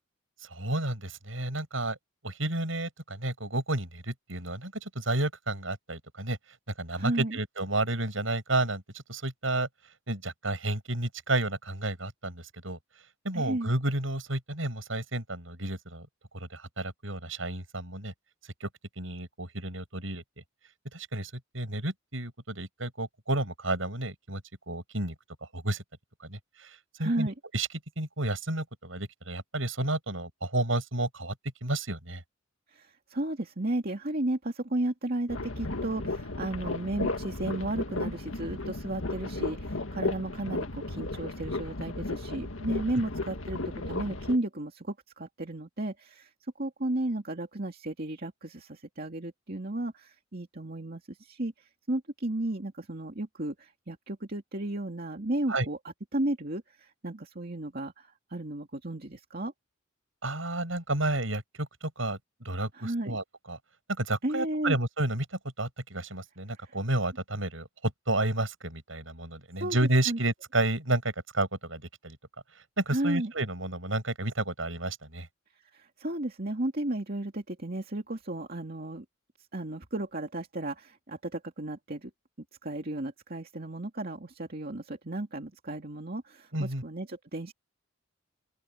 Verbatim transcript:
そうなんですね。なんか、お昼寝とかね、こう午後に寝るっていうのは、なんかちょっと罪悪感があったりとかね、なんか怠けてはい。るって思われるんじゃないかなんて、ちょっとそういった、ね、若干偏見に近いような考えがあったんですけど、でも ええ、Google のそういったね、もう最先端の技術のところで働くような社員さんもね、積極的にこうお昼寝を取り入れて、で、確かにそうやって寝るっていうことで一回こう心も体もね、気持ちこう筋肉とかほぐせたりとかね、そういう風にはい。こう意識的にこう休むことができたら、やっぱりその後のパフォーマンスも変わってきますよね。そうですね。で、やはりね、パソコンやってる間ってきっと、あの、目姿勢も悪くなるし、ずっと座ってるし、体もかなりこう緊張してる状態ですし、ね、目も使ってるってことは目の筋力もすごく使ってるので、そこをこうね、なんか楽な姿勢でリラックスさせてあげるっていうのはいいと思いますし、その時になんかそのよく薬局で売ってるような目をはい。こう温める、なんかそういうのがあるのはご存知ですか？ああ、なんか前、薬局とかドラッグスはい。トアとか、なんか雑え貨屋とかでもえ。そういうの見たことあった気がしますね。なんかこう目を温めるホットアイマスクみたいなものでね、そうですそうです。充電式で使い何回か使うことができたりとか、なんかそういうはい。種類のものも何回か見たことありましたね。そうですね、ほんと今いろいろ出ててね、それこそあの、つあの、袋から出したら温かくなってる使えるような使い捨てのものからおっしゃるような、そうやって何回も使えるもの、うんうん。もしくはね、ちょっと電子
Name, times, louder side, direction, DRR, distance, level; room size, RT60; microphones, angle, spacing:
voice 1, 0.5-2.0 2.2-6.4 6.8-9.7 10.1-12.8 13.2-16.1 16.3-18.1 18.4-18.7 19.0-20.2 20.9-24.4 24.7-25.1 25.4-25.8 26.2-27.7 28.0-31.3 31.6-32.2 55.5-55.7 60.2-63.6 63.9-72.2 72.8-75.3 86.5-86.8, right 2 dB, 75° right, 8.0 m, -31 dB
voice 2, 6.9-7.4 13.3-13.7 27.0-27.3 32.7-43.6 43.9-46.3 46.6-59.5 62.7-63.2 64.2-64.8 66.5-66.7 69.6-69.8 70.1-70.2 72.9-73.3 75.6-79.0 79.5-82.1 82.6-87.5, right 1 dB, 50° right, 2.4 m, -34 dB
sound 1, 35.3-44.4, left 2 dB, 90° left, 1.9 m, -34 dB
open air
head